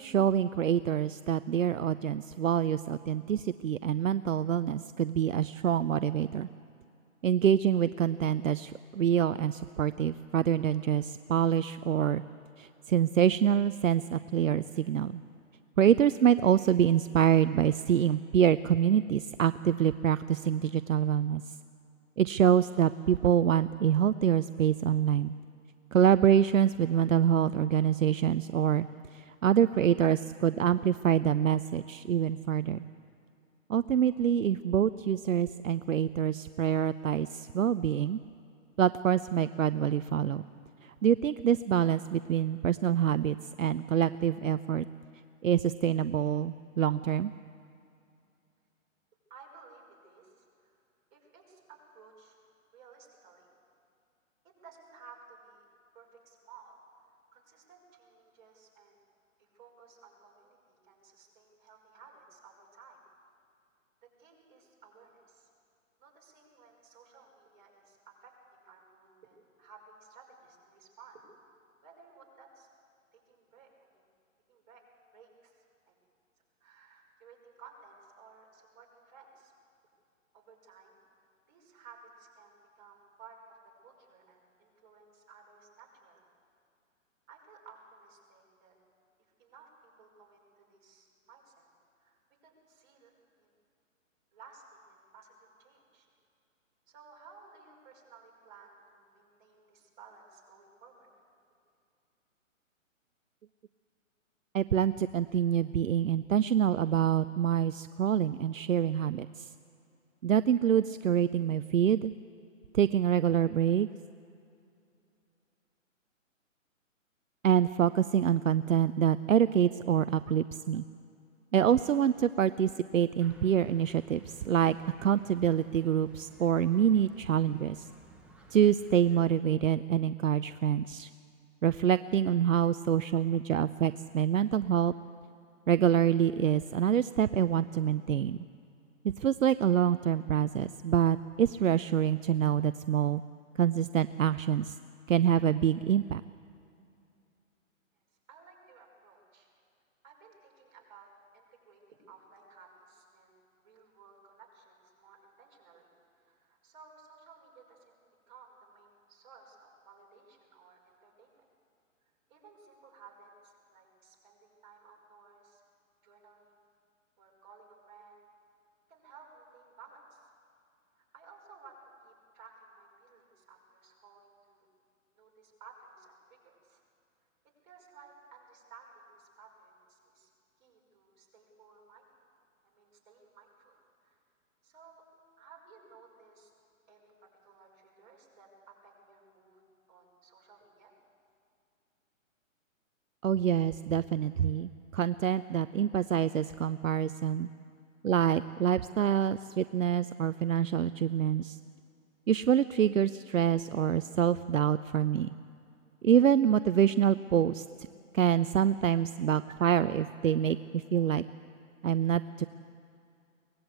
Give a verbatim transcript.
Showing creators that their audience values authenticity and mental wellness could be a strong motivator. Engaging with content that's real and supportive rather than just polished or sensational sends a clear signal. Creators might also be inspired by seeing peer communities actively practicing digital wellness. It shows that people want a healthier space online. Collaborations with mental health organizations or other creators could amplify the message even further. Ultimately, if both users and creators prioritize well-being, platforms might gradually follow. Do you think this balance between personal habits and collective effort is sustainable long-term? I believe it is, if it's approached realistically. It doesn't have to be perfect small. Consistent changes and a focus on community can sustain healthy habits over time. The key is awareness, noticing when social media is affecting our mood and having strategies to respond. Whether what that's taking break, I mean, taking break, breaks, I mean, so curating contents or supporting friends. Over time, these habits can become part of the culture and influence others naturally. I feel optimistic that if enough people commit to this mindset, we could see the, I mean, lasting and positive change. So, how do you personally plan to maintain this balance going forward? I plan to continue being intentional about my scrolling and sharing habits. That includes curating my feed, taking regular breaks, and focusing on content that educates or uplifts me. I also want to participate in peer initiatives like accountability groups or mini challenges to stay motivated and encourage friends. Reflecting on how social media affects my mental health regularly is another step I want to maintain. It feels like a long term process, but it's reassuring to know that small, consistent actions can have a big impact. Yes, I like your approach. I've been thinking about integrating offline habits and real world connections more intentionally. So social media doesn't become the main source of validation or entertainment. Even simple habits like spending time outdoors, journaling, or calling a friend can help maintain balance. I also want to keep tracking my feelings after scrolling to notice patterns and triggers. It feels like understanding these patterns is key to stay full mind I mean staying mindful. So have you noticed any particular triggers that affect your mood on social media? Oh, yes, definitely. Content that emphasizes comparison, like lifestyles, fitness, or financial achievements, usually triggers stress or self doubt for me. Even motivational posts can sometimes backfire if they make me feel like I'm not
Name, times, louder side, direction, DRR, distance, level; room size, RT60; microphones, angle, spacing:
voice 1, 0.0-6.5 7.2-12.2 12.6-15.2 15.8-21.4 22.2-25.3 25.9-28.9 29.1-32.9 33.7-38.2 38.8-40.4 40.8-44.9 45.4-47.3 104.5-109.5 110.2-112.1 112.7-113.9 117.4-120.8 121.5-124.8 125.0-127.9 128.5-131.1 131.6-134.9 135.7-138.5 139.2-143.2 143.6-144.7 145.1-146.2 193.2-197.5 198.0-201.6 202.3-205.3 206.0-207.6 208.1-211.2 211.8-212.5, right 9 dB, 75° right, 14 dB, 0.6 m, -26 dB
voice 2, 49.3-50.7 51.1-52.4 52.7-53.5 54.6-55.6 55.9-57.1 57.3-59.0 59.4-63.0 64.2-65.5 66.0-71.2 71.8-72.7 73.1-74.1 74.5-74.8 75.1-76.0 76.6-79.5 80.3-81.0 81.5-86.3 87.3-88.7 89.4-91.7 92.0-92.2 92.4-93.1 93.4-93.5 94.3-96.1 96.9-101.1 148.3-149.5 150.0-155.9 156.2-157.9 158.3-161.4 162.3-165.6 166.0-166.6 167.2-168.2 168.9-170.3 170.9-174.7 175.1-176.8 177.6-180.3 180.6-182.1 182.6-184.2 184.6-185.0 185.4-186.5 186.9-187.1 187.4-189.6 189.9-190.9, right 5 dB, 35° right, 0 dB, 5.4 m, -57 dB
sound 1, 123.2-129.2, right 2 dB, 5° right, 1.0 m, -56 dB
23.5 x 18.5 x 8.3 m, 2.6 s
hypercardioid pair, 140°, 40 cm